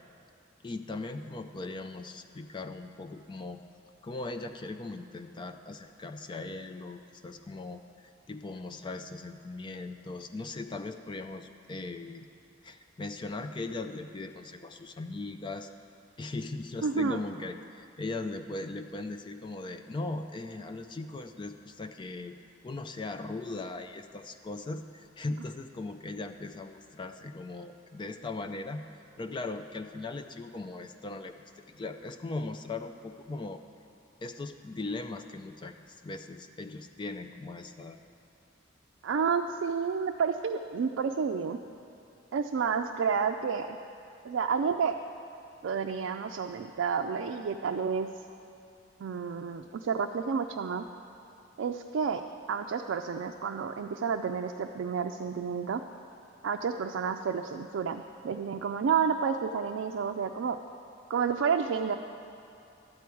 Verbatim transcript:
Y también como podríamos explicar un poco cómo, cómo ella quiere como intentar acercarse a él o quizás como tipo mostrar estos sentimientos. No sé, tal vez podríamos eh, mencionar que ella le pide consejo a sus amigas y no sé, Ujú. como que ellas le, puede- le pueden decir como de, no, eh, a los chicos les gusta que uno sea ruda y estas cosas. Entonces como que ella empieza a mostrarse como de esta manera, pero claro, que al final el chico como esto no le guste. Y claro, es como mostrar un poco como estos dilemas que muchas veces ellos tienen como a esa edad. Ah, sí, me parece, me parece bien. Es más, creo que, o sea, algo que podríamos aumentarle y que tal vez mm, se refleje mucho más, es que a muchas personas cuando empiezan a tener este primer sentimiento, a muchas personas se lo censuran. Les dicen como, no, no puedes pensar en eso, o sea, como, como si fuera el fin de.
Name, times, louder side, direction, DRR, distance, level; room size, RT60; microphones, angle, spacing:
voice 1, 0.6-3.6 4.0-12.3 12.6-15.7 16.2-22.4 22.6-28.8 29.2-33.6 34.2-38.0, left 2 dB, 25° left, 8 dB, 0.3 m, -39 dB
voice 2, 16.8-17.2 39.0-41.6 42.3-43.8 44.2-45.0 45.6-48.1 49.0-50.8 51.6-55.8 56.4-60.6 61.1-62.0, right 6 dB, 90° right, 4 dB, 0.4 m, -30 dB
12.0 x 4.6 x 8.4 m, 2.7 s
head